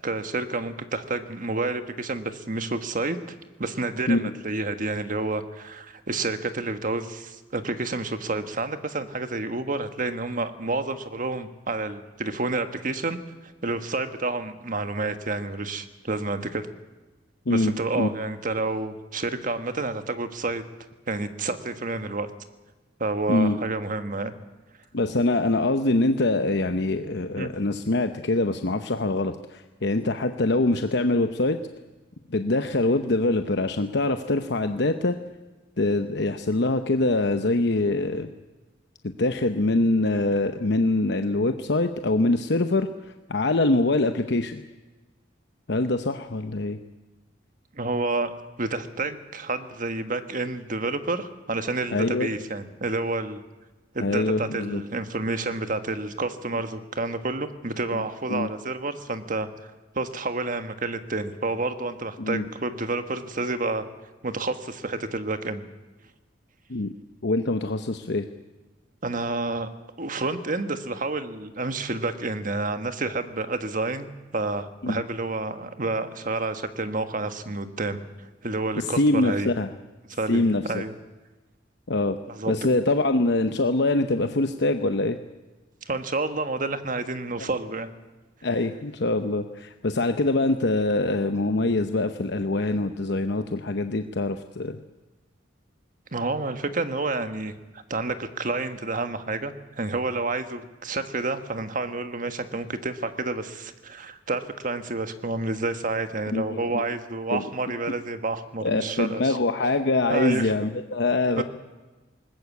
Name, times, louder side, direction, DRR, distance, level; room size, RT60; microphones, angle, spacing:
voice 1, 0.0-13.2 13.6-16.7 17.5-20.6 21.1-22.3 23.0-24.3 27.4-27.5 47.7-53.4 53.9-59.5 59.9-63.9 64.2-65.6 69.0-69.7 70.0-79.5 80.1-80.9 82.3-82.5 85.9-87.9 96.1-109.4 110.1-110.5 111.4-111.5, right 3 dB, 45° right, 9 dB, 1.5 m, -29 dB
voice 2, 17.5-18.1 23.3-23.6 24.9-31.6 32.3-35.2 35.8-38.3 39.2-42.9 43.3-44.6 45.7-46.8 51.9-52.3 54.0-54.8 58.3-58.5 62.2-62.5 66.7-66.9 67.2-68.3 74.8-75.0 78.8-79.7 80.3-80.8 81.9-82.2 82.5-85.2 88.4-94.8 106.3-106.8 107.3-107.4 108.6-111.4, left 2 dB, 60° left, 8 dB, 0.9 m, -24 dB
20.5 x 19.5 x 8.4 m, 1.2 s
head